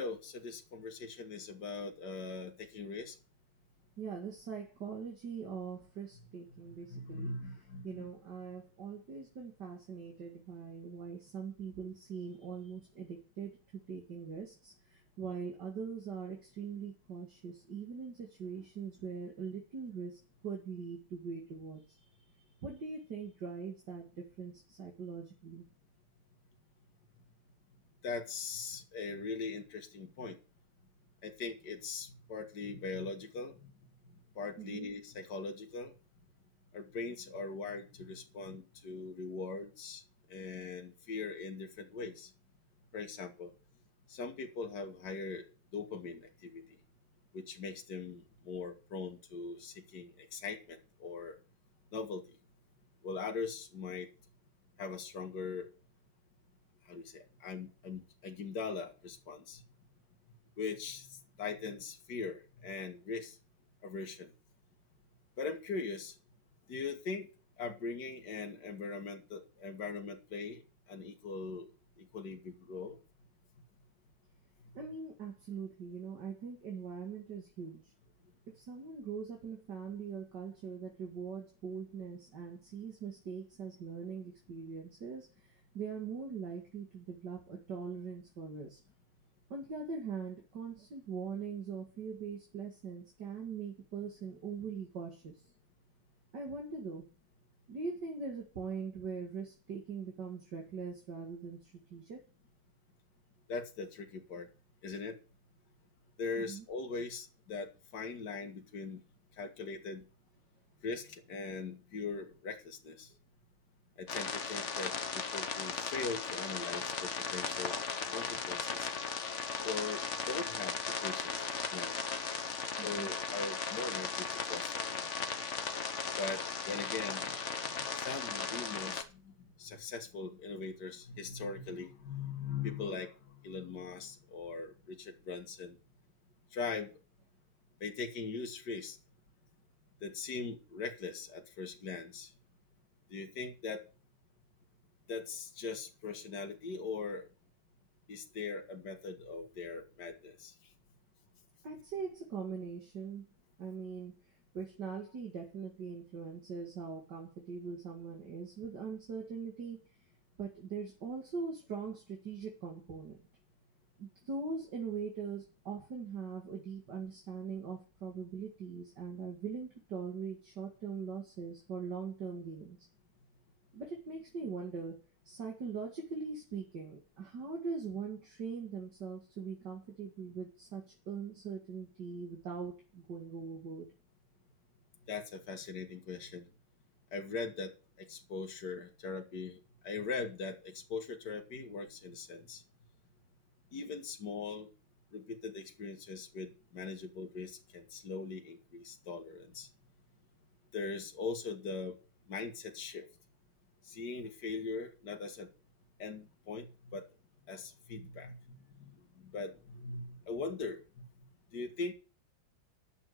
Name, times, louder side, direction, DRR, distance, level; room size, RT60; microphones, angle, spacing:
voice 1, 0.0-3.1 6.9-8.1 15.2-15.4 28.0-30.4 31.2-33.6 34.4-35.9 36.7-40.0 40.3-42.3 42.9-43.5 44.1-45.4 45.7-46.6 47.3-51.4 51.9-52.2 53.0-54.1 54.8-55.7 56.9-59.6 60.6-63.4 63.8-64.3 65.4-66.1 66.7-67.3 67.6-70.6 70.9-71.7 72.1-73.0 103.5-104.5 104.8-105.2 106.2-109.0 109.4-110.0 110.8-113.1 114.0-117.8 118.1-118.9 119.6-120.0 120.3-120.8 121.0-121.4 121.7-122.0 122.8-125.1 126.2-126.4 126.7-127.3 127.9-129.3 129.6-133.1 133.4-135.8 136.5-136.9 137.8-139.0 140.0-142.3 143.1-143.8 145.1-147.3 148.1-150.5 185.1-186.4 187.1-187.7 188.0-189.6 189.8-192.6 193.7-194.7 195.1-199.7 200.7-202.0 202.3-203.1 203.9-205.5 206.0-207.0 207.5-208.4 209.2-210.8 211.5-211.9, left 4 dB, 55° left, 3 dB, 2.3 m, -41 dB
voice 2, 4.0-7.3 7.8-21.8 22.6-25.7 34.6-34.9 74.7-77.8 78.5-88.8 89.5-95.4 96.3-97.1 97.7-102.2 106.4-106.6 118.0-118.2 122.8-123.1 151.6-153.3 153.6-154.1 154.5-159.8 160.4-163.2 164.0-172.8 173.7-175.0 175.3-183.9, right 5 dB, 60° right, 0 dB, 2.7 m, -42 dB
sound 1, 114.1-129.0, left 5 dB, 40° left, 1.3 m, -37 dB
11.0 x 7.0 x 7.8 m, 0.33 s
omnidirectional pair, 2.2 m